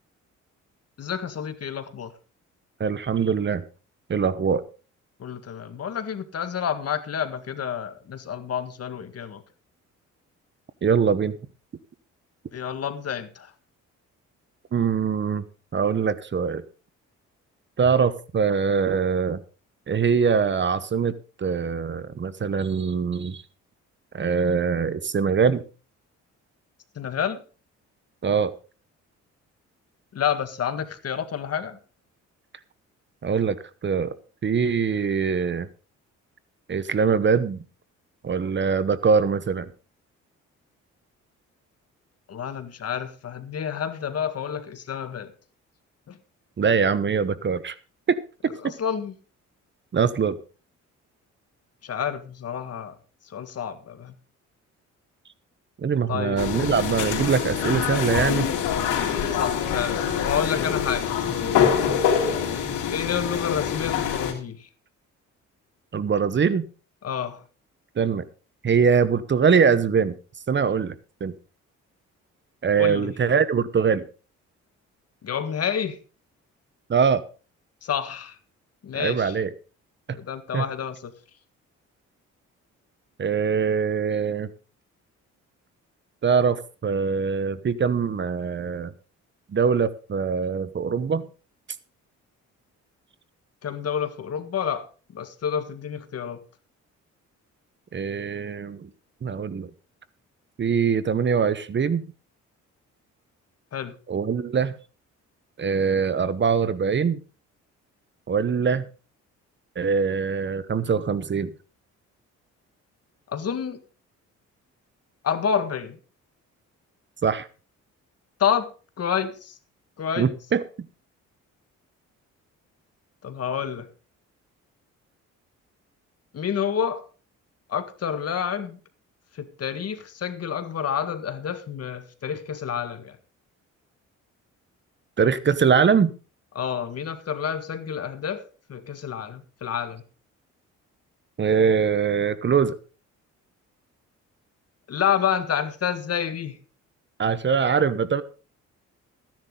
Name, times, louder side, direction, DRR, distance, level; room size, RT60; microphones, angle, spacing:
voice 1, 1.0-2.1 5.2-9.4 12.5-13.5 27.0-27.4 30.1-31.8 42.3-45.3 46.1-46.2 48.6-49.1 51.8-53.0 53.3-54.2 56.1-56.4 59.3-61.1 62.9-64.7 67.0-67.4 72.8-73.1 75.2-76.0 77.8-78.4 78.8-79.3 80.1-81.1 93.6-96.4 103.7-103.9 113.3-113.8 115.2-116.0 118.4-118.7 119.0-119.6 120.0-120.3 123.2-123.9 126.3-127.1 127.7-128.8 129.4-133.2 136.6-140.0 144.9-146.6, left 8 dB, 55° left, 9 dB, 1.8 m, -29 dB
voice 2, 2.8-3.6 4.1-4.6 10.8-11.4 14.7-15.4 15.7-16.6 17.8-19.4 19.9-21.1 21.4-23.4 24.1-25.6 28.2-28.5 33.2-33.6 33.8-34.1 34.4-35.7 36.7-37.6 38.2-39.7 46.6-47.7 48.1-48.2 48.4-48.7 49.9-50.4 55.8-58.5 65.9-66.7 68.0-68.3 68.6-70.2 70.5-71.3 72.6-74.0 76.9-77.2 78.9-79.5 80.5-80.6 83.2-84.5 86.2-88.9 89.5-91.2 97.9-98.9 99.2-99.7 100.6-102.0 104.1-104.7 105.6-107.2 108.3-108.8 109.8-111.5 117.2-117.5 120.2-120.6 135.2-136.1 141.4-142.8 147.2-148.2, right 6 dB, 40° right, 15 dB, 1.0 m, -22 dB
sound 1, 56.4-64.3, left 8 dB, 90° left, 3.1 m, -25 dB
14.5 x 10.5 x 3.8 m, 0.35 s
cardioid pair, 90°, 30 cm